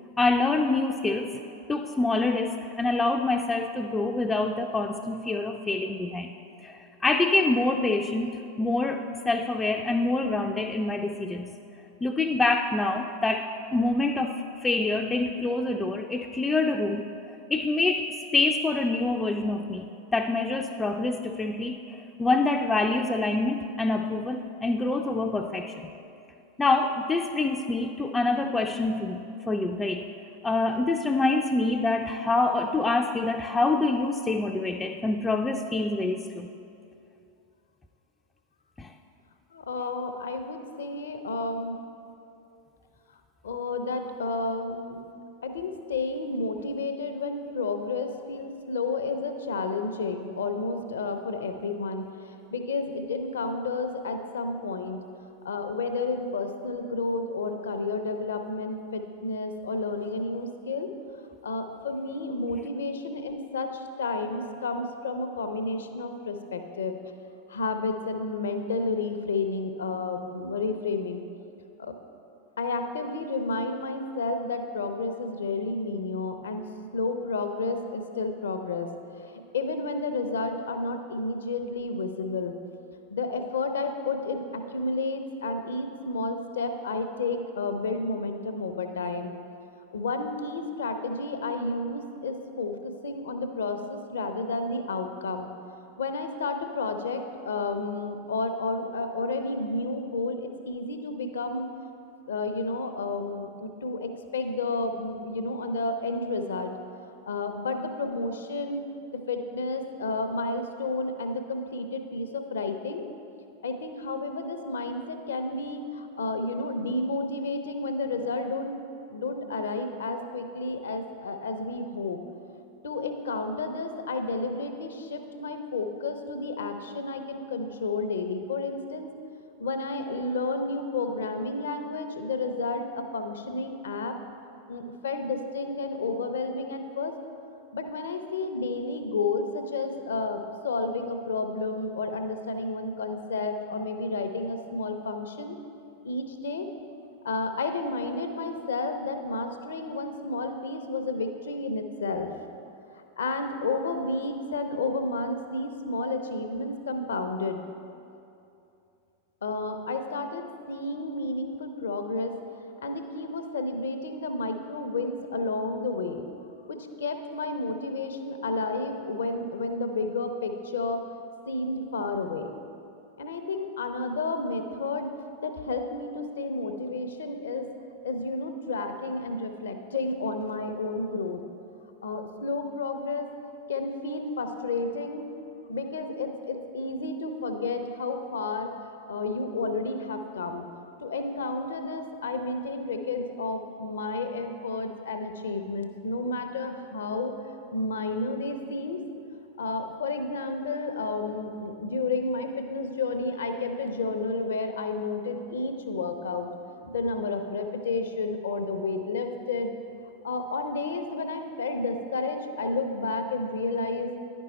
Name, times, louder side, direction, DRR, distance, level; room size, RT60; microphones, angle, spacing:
voice 1, 0.2-1.4 1.7-6.3 6.6-11.6 12.0-17.1 17.5-19.8 20.1-25.7 26.6-30.1 30.4-36.5 38.8-38.9, left 3 dB, 10° left, 4 dB, 0.3 m, -26 dB
voice 2, 39.5-41.8 43.4-45.0 45.4-55.0 55.4-60.9 61.4-67.0 67.5-71.2 71.8-72.0 72.6-76.7 76.9-78.9 79.2-82.5 83.1-89.3 89.9-95.5 96.0-101.7 102.3-106.7 107.3-108.8 109.1-113.1 113.6-118.8 119.1-122.2 122.8-129.1 129.6-134.2 134.7-137.1 137.7-145.6 146.0-146.7 147.2-152.3 153.2-157.6 159.4-162.3 162.8-166.2 166.7-171.0 171.5-172.5 173.2-175.1 175.4-177.7 178.0-181.4 182.0-183.3 183.7-185.2 185.7-188.7 189.1-190.6 191.0-197.3 197.7-199.0 199.6-206.5 206.8-209.7 210.2-214.1, left 3 dB, 65° left, 7 dB, 0.6 m, -31 dB
10.0 x 5.3 x 4.2 m, 2.6 s
figure-of-eight pair, 90°, 0 cm